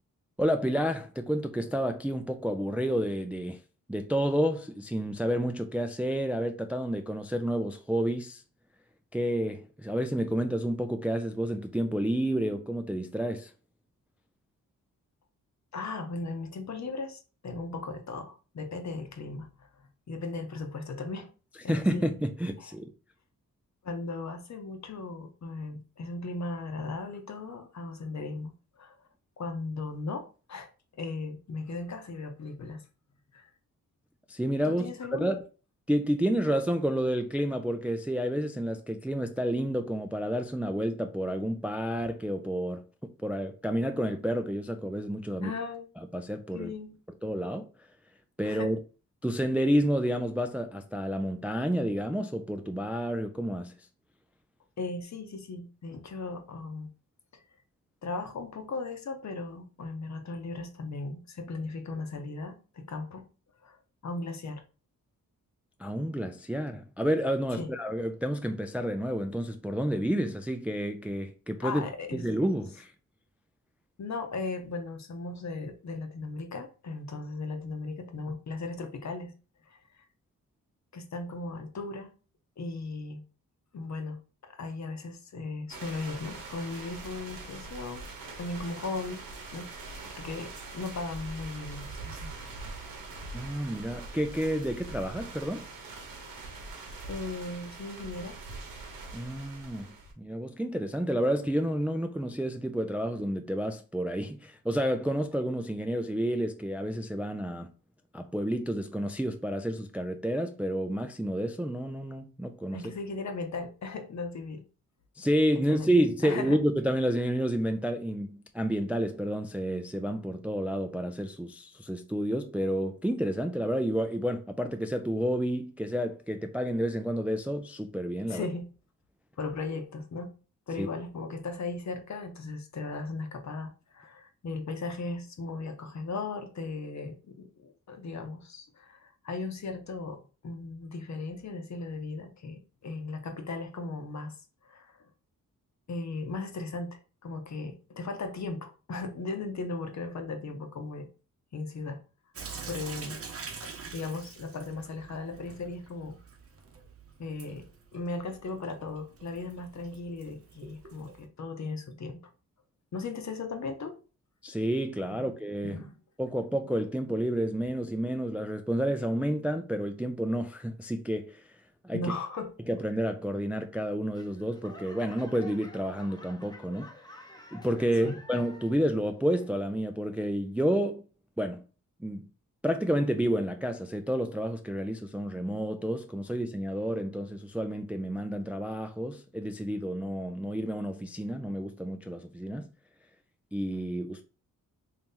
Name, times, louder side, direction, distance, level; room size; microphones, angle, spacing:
voice 1, 0.4-3.6 3.9-8.4 9.1-13.5 21.7-22.9 34.3-35.4 35.9-45.5 46.1-46.7 47.2-47.6 48.4-48.8 49.2-53.7 65.8-71.8 72.1-72.9 93.3-95.6 99.1-99.9 100.2-107.7 108.1-112.8 115.2-128.5 130.8-130.9 164.4-165.8 166.2-171.4 171.8-172.0 172.7-176.9 177.5-181.0 181.4-181.6 182.0-182.3 182.6-192.7 193.5-194.2, equal, 5° right, 0.4 m, -30 dB
voice 2, 15.7-21.3 21.6-22.1 22.6-22.7 23.8-28.9 29.4-30.7 31.0-32.8 33.3-33.5 34.7-35.3 45.4-45.9 46.5-46.9 48.4-48.7 54.8-56.9 58.0-63.2 63.6-63.8 64.0-64.6 67.6-67.7 71.6-72.2 74.0-79.3 79.7-80.0 80.9-82.1 82.6-83.2 83.7-84.2 84.5-88.0 88.4-89.2 89.5-89.7 90.1-92.3 97.1-98.4 112.7-114.6 115.7-115.9 116.2-116.6 128.3-128.7 129.4-130.3 130.7-144.4 144.6-145.1 145.9-151.1 151.5-152.0 152.7-153.2 153.6-156.2 157.2-162.2 162.9-164.0 165.1-165.3 165.6-166.0 171.9-172.5 178.0-178.2, left 3 dB, 50° left, 0.9 m, -37 dB
sound 1, 85.7-100.1, right 3 dB, 70° right, 1.1 m, -43 dB
Sink (filling or washing) / Drip, 152.3-161.2, right 5 dB, 40° right, 0.7 m, -45 dB
Laughter / Clapping / Crowd, 174.1-178.9 179.2-179.8 180.3-180.4, left 1 dB, 10° left, 0.8 m, -50 dB
2.9 x 2.8 x 3.6 m
cardioid pair, 60°, 35 cm